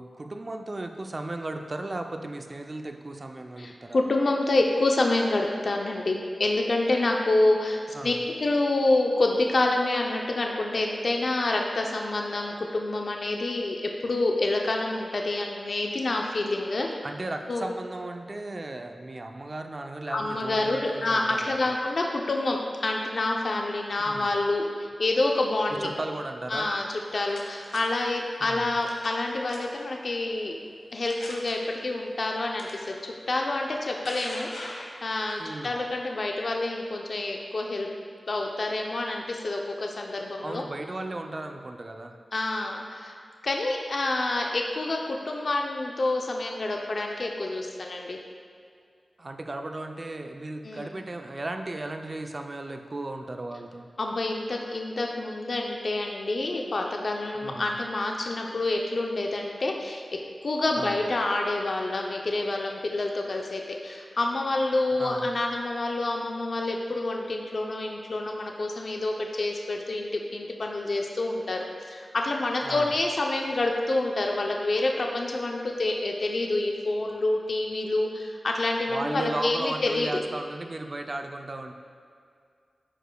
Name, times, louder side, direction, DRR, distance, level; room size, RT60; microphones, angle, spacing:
voice 1, 0.0-4.0 7.9-8.2 17.0-21.8 24.0-24.3 25.7-26.8 28.4-28.7 35.4-35.7 40.4-42.2 49.2-53.9 57.4-57.7 60.8-61.0 65.0-65.3 72.6-72.9 78.9-81.7, right 2 dB, 45° right, 5 dB, 0.5 m, -35 dB
voice 2, 3.6-8.1 8.4-16.9 17.5-17.7 20.1-25.9 26.5-30.6 30.9-37.9 38.3-40.6 42.3-43.2 43.4-48.2 50.6-50.9 54.0-80.2, left 2 dB, 65° left, 1 dB, 0.6 m, -27 dB
sound 1, 27.1-27.8 28.8-29.2 29.5-29.8 30.5-30.6 31.1-31.5 32.6-32.7 33.6-35.4, left 1 dB, 80° left, 1.2 m, -41 dB
12.5 x 5.0 x 2.3 m, 2.3 s
cardioid pair, 55°, 0 cm